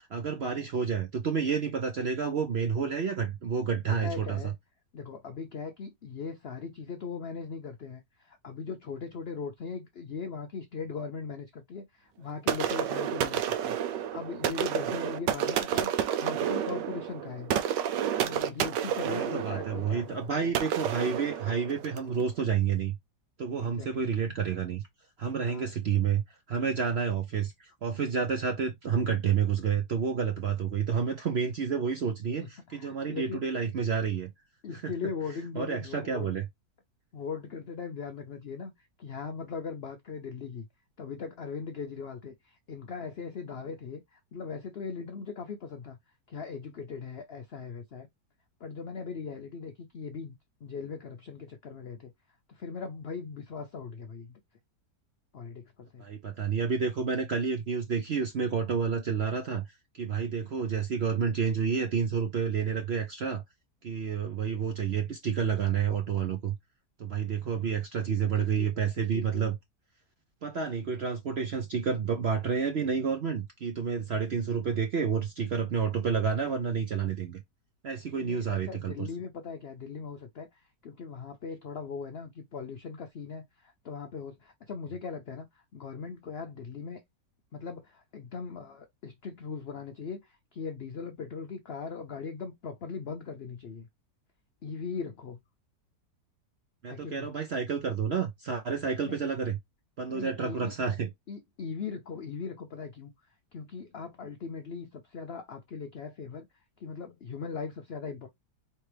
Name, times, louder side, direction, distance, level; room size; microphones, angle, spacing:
voice 1, 0.1-4.5 19.1-22.9 23.4-24.8 25.2-26.2 26.5-34.3 34.8-34.9 35.6-36.4 56.0-59.6 59.9-63.4 63.8-66.6 67.0-69.6 70.4-77.4 77.8-79.1 96.8-99.6 100.0-101.1, right 6 dB, 65° right, 0.6 m, -29 dB
voice 2, 4.0-4.5 4.9-17.5 18.2-20.5 23.6-24.1 25.4-25.7 32.7-33.4 34.6-36.3 37.1-38.7 39.0-40.7 41.0-46.0 46.3-48.1 48.6-50.4 50.6-52.1 52.5-54.4 55.3-56.0 68.1-68.7 69.0-69.5 78.2-80.5 80.8-87.0 87.5-93.9 94.6-95.4 96.9-97.3 99.1-99.2 100.1-100.7 101.3-103.1 103.5-106.5 106.8-108.3, left 5 dB, 85° left, 0.5 m, -39 dB
sound 1, 12.5-22.1, right 10 dB, 85° right, 1.3 m, -30 dB
4.5 x 3.3 x 3.3 m
omnidirectional pair, 1.8 m